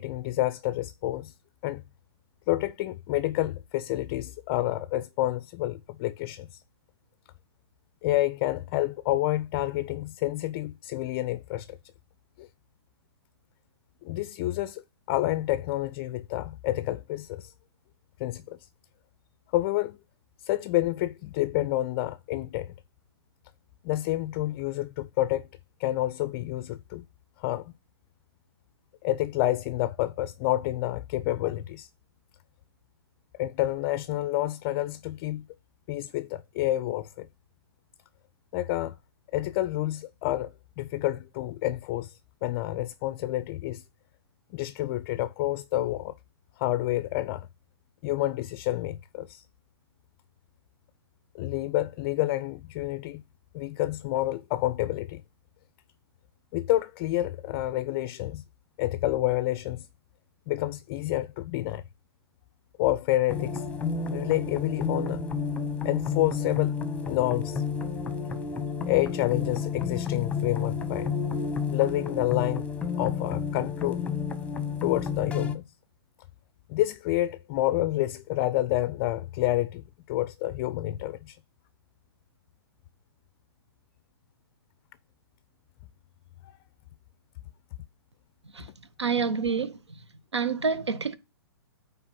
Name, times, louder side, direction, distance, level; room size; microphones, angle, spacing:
voice 1, 0.0-1.3 1.6-1.8 2.5-6.6 8.0-11.8 12.4-12.5 14.0-17.5 18.2-18.6 19.5-20.0 20.4-22.7 23.8-25.5 25.8-27.0 27.4-27.7 29.0-31.9 33.4-35.4 35.9-37.3 38.5-39.0 39.3-43.8 44.5-46.1 46.6-47.5 48.0-49.4 51.3-53.2 53.5-55.2 56.5-58.4 58.8-59.9 60.5-61.8 62.8-63.6 64.1-65.2 65.8-66.8 67.1-67.6 68.9-71.1 71.7-72.7 73.0-74.1 74.8-75.6 76.7-81.4 86.4-86.5, left 15 dB, 30° left, 0.4 m, -29 dB
The Stranger - Theme (Stranger Things Inspired), 63.3-75.6, left 5 dB, 10° left, 0.8 m, -31 dB
voice 2, 89.0-89.8 90.3-91.2, right 5 dB, 85° right, 1.0 m, -27 dB
9.2 x 3.3 x 5.8 m
hypercardioid pair, 125°, 14 cm